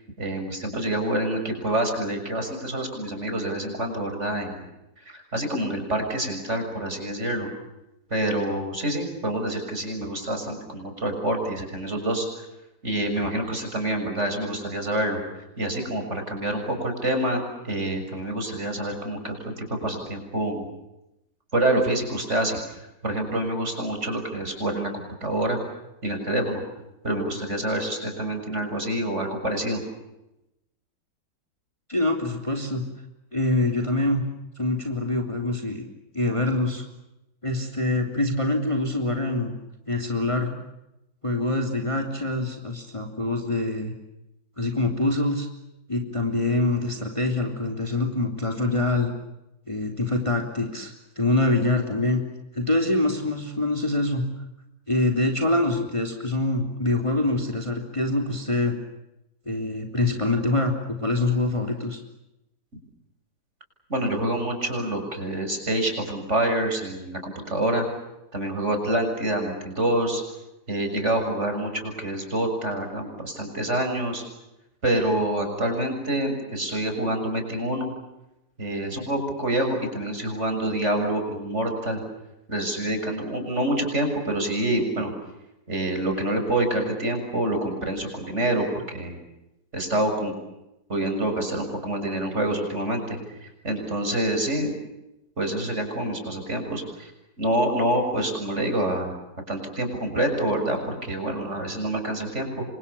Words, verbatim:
En mis tiempos llegué a jugar en un equipo de básquet, le dediqué bastantes horas con mis amigos de vez en cuando, ¿verdad? En, así como en el parque central, por así decirlo. Pero sí, sí, podemos decir que sí, me gusta bastante como otro deporte y serían esos dos. Y eh, me imagino que usted también, ¿verdad? Eso me gustaría saberlo. Y así como para cambiar un poco el tema, eh, también me gustaría saber como qué otro tipo de pasatiempo fuera de lo físico usted hace. Por ejemplo, a mí me gusta mucho lo que es jugar en la computadora y en el teléfono, pero me gustaría saber si usted también tiene algo así o algo parecido. Sí, no, por supuesto. Eh, yo también soy mucho de jugar videojuegos y, y de verlos. Este, principalmente me gusta jugar en, en el celular. Juego desde gachas hasta juegos de, así como puzzles y también de estrategia, lo que estoy haciendo como Clash Royale, eh, Teamfight Tactics. Tengo uno de billar también. Entonces sí, más, más o menos es eso. Eh, de hecho, hablando de eso que son videojuegos, me gustaría saber qué es lo que usted eh, principalmente juega o cuáles son sus juegos favoritos. Bueno, yo juego mucho lo que es Age of Empires en la computadora, también juego Atlántida, veintidós, he llegado a jugar mucho lo que es Dota, ¿verdad? Bastantes años, pero actualmente estoy jugando Metin uno, eh, es un juego un poco viejo y también estoy jugando Diablo Immortal, les estoy dedicando no no mucho tiempo, pero sí, bueno, eh, lo que no le puedo dedicar de tiempo lo compenso con dinero porque he estado como pudiendo gastar un poco más dinero en juegos últimamente. Entonces, sí, pues eso serían como mis pasatiempos. No, no, pues como le digo, a, a tanto tiempo completo, ¿verdad? Porque, bueno, a veces no me alcanza el tiempo,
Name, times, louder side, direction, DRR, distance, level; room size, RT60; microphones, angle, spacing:
voice 1, 0.2-4.5 5.1-7.5 8.1-12.5 12.8-15.2 15.6-20.7 21.5-22.6 23.0-25.6 26.0-26.6 27.0-29.8 63.9-67.9 68.3-70.2 70.7-74.2 74.8-77.9 78.6-82.0 82.5-85.1 85.7-89.2 89.7-90.3 90.9-94.7 95.4-97.1 97.4-99.2 99.5-102.7, right 1 dB, 35° right, 5 dB, 7.0 m, -27 dB
voice 2, 31.9-32.8 33.3-34.2 34.6-35.8 36.1-36.8 37.4-39.6 39.9-40.5 41.2-43.9 44.6-45.5 45.9-49.1 49.7-52.2 52.5-54.3 54.9-58.8 59.4-62.0, left 2 dB, 15° left, 3 dB, 3.3 m, -25 dB
29.5 x 26.0 x 7.1 m, 0.91 s
omnidirectional pair, 2.0 m